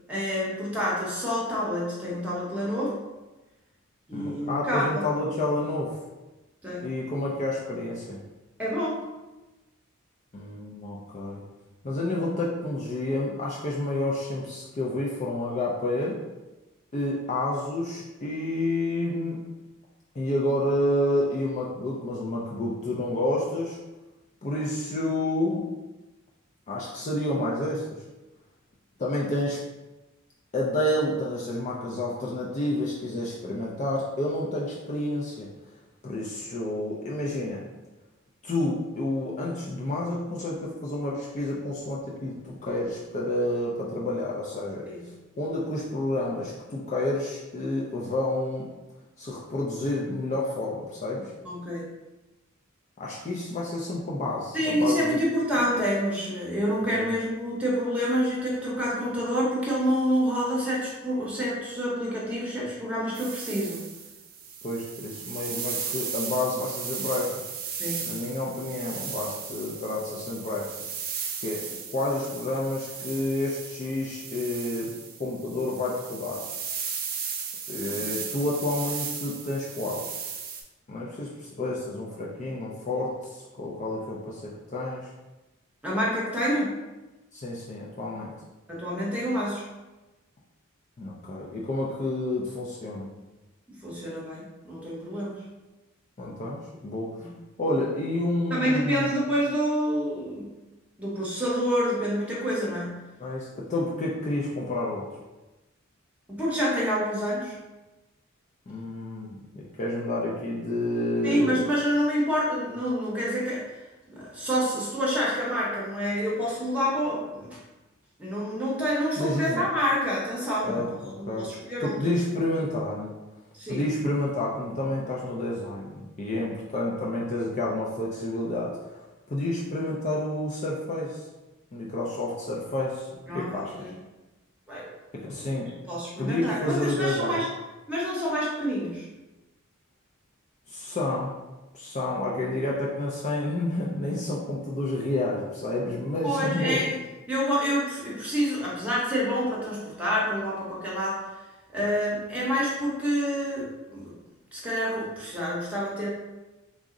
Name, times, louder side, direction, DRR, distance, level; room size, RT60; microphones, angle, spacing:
voice 1, 0.1-3.0 4.1-5.0 6.6-6.9 8.6-9.0 44.9-45.1 51.4-51.9 54.5-63.8 67.8-68.1 77.9-78.0 85.8-86.7 88.7-89.7 93.8-95.4 97.2-97.3 98.5-100.5 101.0-103.0 106.3-107.5 111.2-113.6 114.1-117.6 118.2-120.8 121.2-122.1 123.5-123.9 133.3-133.9 134.7-134.9 135.9-137.5 137.9-139.0 146.2-147.0 147.3-151.2 151.7-154.2 154.5-156.1, equal, 5° right, -6 dB, 0.8 m, -28 dB
voice 2, 4.1-6.0 6.8-8.2 10.3-11.4 11.8-16.2 16.9-19.4 20.2-23.8 24.4-25.7 26.7-27.8 29.0-29.6 30.5-35.5 36.0-37.6 38.4-44.9 45.4-48.7 49.2-51.3 53.0-55.2 56.8-57.1 64.6-67.4 68.0-70.8 71.4-74.9 75.2-76.4 77.7-80.1 80.9-85.1 87.3-88.3 91.0-93.1 96.2-97.3 97.6-99.1 103.2-105.0 108.7-109.4 109.8-111.6 119.2-119.6 120.6-120.9 121.3-121.5 121.8-123.1 123.7-131.2 131.7-133.1 133.3-133.9 135.1-135.7 136.2-137.4 140.7-141.4 141.7-146.9, left 1 dB, 35° left, -4 dB, 0.4 m, -29 dB
sound 1, 63.1-80.6, right 6 dB, 45° right, 0.4 m, -36 dB
3.6 x 2.0 x 3.7 m, 1.1 s
head